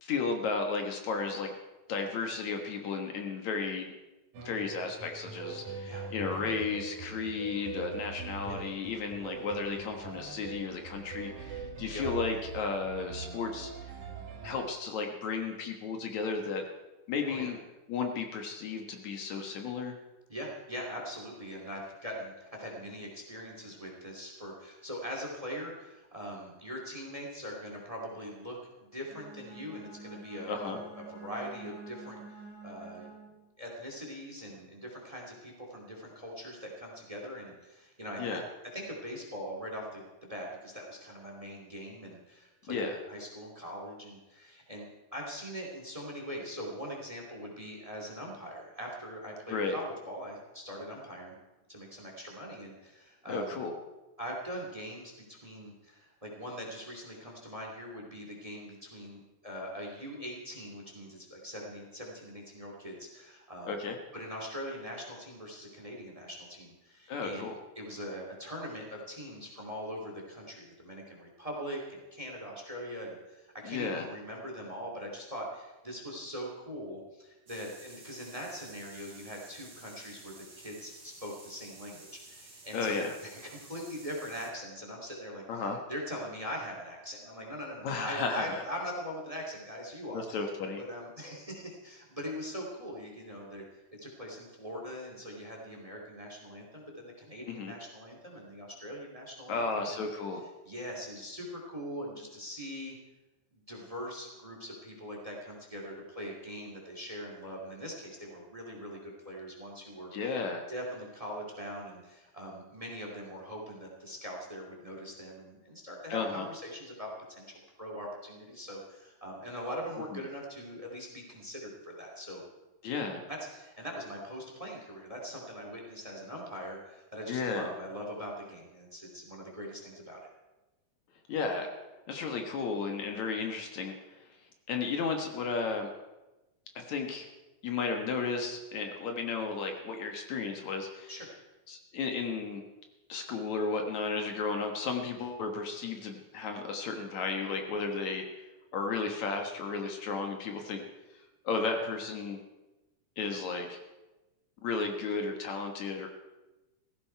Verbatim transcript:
feel about, like, as far as, like, diversity of people in in very various aspects such as, you know, race, creed, uh, nationality, even, like, whether they come from the city or the country? Do you feel like, uh, sports helps to, like, bring people together that Oh, maybe yeah. won't be perceived to be so similar? Yeah, yeah, absolutely, and I've gotten I've had many experiences with this for so as a player, um, your teammates are gonna probably look different than you, and it's gonna be a a Uh-huh. a variety of different, uh, ethnicities and and different kinds of people from different cultures that come together, and, you know, I I Yeah. I think of baseball right off the the bat because that was kinda my main game and played it Yeah. in high school and college, and and I've seen it in so many ways. So one example would be as an umpire. After I played Right. college ball, I started umpiring to make some extra money, and Oh, um, cool. I've done games between, like, one that just recently comes to mind here would be the game between uh, a U eighteen, which means it's like seventeen, seventeen and eighteen year old kids, um, Okay. but an Australian national team versus a Canadian national team. Oh, And cool. it was a, a tournament of teams from all over the country, the Dominican Republic and Canada, Australia. And I can't even Yeah. remember them all, but I just thought this was so cool that, and because in that scenario, you had two countries where the kids spoke the same language. And Oh, so they're yeah. completely different accents, and I'm sitting there like, Uh-huh. they're telling me I have an accent. I'm like, "No, no, no, no. I I I'm not the one with an accent, guys. You are." That's so funny. But, um, but it was so cool. You you know, there it took place in Florida, and so you had the American national anthem, but then the Canadian Mhm. national anthem and the Australian national Oh, anthem, and so cool. yes, it was super cool, and just to see diverse groups of people like that come together to play a game that they share and love, and in this case, they were really, really good players, ones who were Yeah. definitely college bound, and um, many of them were hoping that the scouts there would notice them and, and start to have Uh-huh. conversations about potential pro opportunities. So, um, and a lot of them were Mhm. good enough to at least be considered for that. So Yeah. that's and that was my post playing career. That's something I witnessed as an umpire that I just Yeah. love. I love about the game. It's it's one of the greatest things about it. Yeah. That's really cool and and very interesting. And you know what's what, uh, I think you might have noticed, and let me know, like, what your experience was. Sure. S in in school or whatnot as you're growing up, some people are perceived to have a certain value, like, whether they are really fast or really strong, and people think, "Oh, that person is, like, really good or talented or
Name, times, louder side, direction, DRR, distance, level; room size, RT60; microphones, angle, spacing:
voice 1, 0.0-1.5 1.9-3.9 4.5-13.7 14.4-16.6 17.1-17.6 17.9-19.9 30.5-30.8 38.2-38.4 42.7-43.0 49.5-49.8 53.3-53.7 63.7-64.0 67.1-67.6 73.7-74.1 82.7-83.1 85.5-85.8 87.8-88.6 90.1-90.8 97.5-97.7 99.5-100.4 110.1-110.6 116.1-116.5 120.1-120.3 122.8-123.2 127.3-127.7 131.3-131.7 132.1-134.2 134.7-135.9 136.8-137.3 137.6-141.1 141.7-142.6 143.1-148.4 148.7-150.8 151.4-152.4 153.2-153.8 154.6-156.1, left 4 dB, 70° left, 4 dB, 2.7 m, -34 dB
sound 1, 4.3-14.6, right 5 dB, 70° right, 2.8 m, -42 dB
voice 2, 20.3-38.4 38.7-51.4 51.7-53.6 54.2-63.8 64.1-67.5 67.8-90.4 90.8-93.6 93.9-100.0 100.6-103.0 103.5-110.1 110.7-117.4 117.8-122.4 123.3-130.3 141.1-141.3, equal, 10° right, 0 dB, 2.5 m, -42 dB
Bowed string instrument, 29.0-33.5, right 3 dB, 30° left, 4.9 m, -49 dB
sound 2, 77.5-84.5, right 2 dB, 35° right, 3.6 m, -53 dB
16.5 x 15.0 x 4.6 m, 1.1 s
omnidirectional pair, 3.5 m